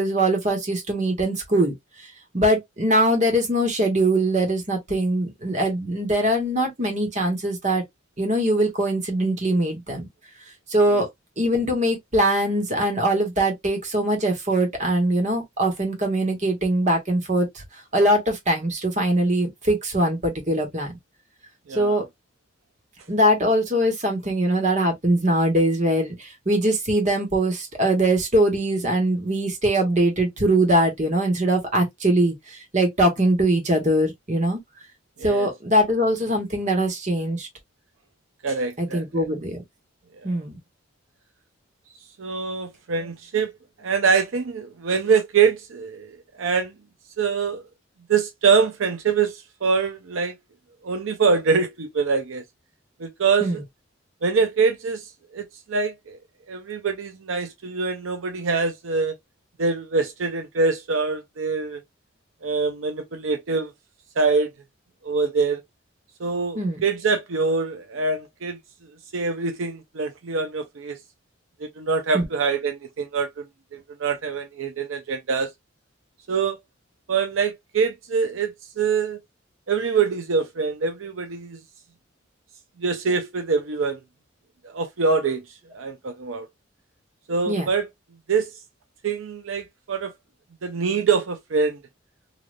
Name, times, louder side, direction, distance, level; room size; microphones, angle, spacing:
voice 1, 0.0-1.7 2.3-7.8 8.2-10.1 10.7-11.1 11.4-17.6 17.9-20.9 21.7-22.0 23.1-32.3 32.7-34.6 35.2-37.5 38.8-39.6 40.2-40.6 53.4-53.6 66.5-66.8 72.1-72.2 87.5-87.7, right 1 dB, 35° right, 1.2 m, -22 dB
voice 2, 21.7-22.0 35.2-35.5 38.4-39.0 40.2-40.3 42.2-43.5 43.8-46.7 47.2-47.6 48.1-50.3 50.8-52.4 53.0-53.6 54.2-55.0 55.3-56.2 56.5-59.2 59.6-61.8 62.4-63.7 64.2-64.5 65.0-65.6 66.2-68.6 69.1-71.0 71.6-73.5 73.7-75.5 76.3-76.6 77.1-79.2 79.7-81.6 82.8-84.0 84.6-85.4 85.7-86.5 87.3-87.9 88.3-88.5 89.0-90.1 90.6-91.8, right 5 dB, 85° right, 0.6 m, -24 dB
3.3 x 2.5 x 2.5 m
head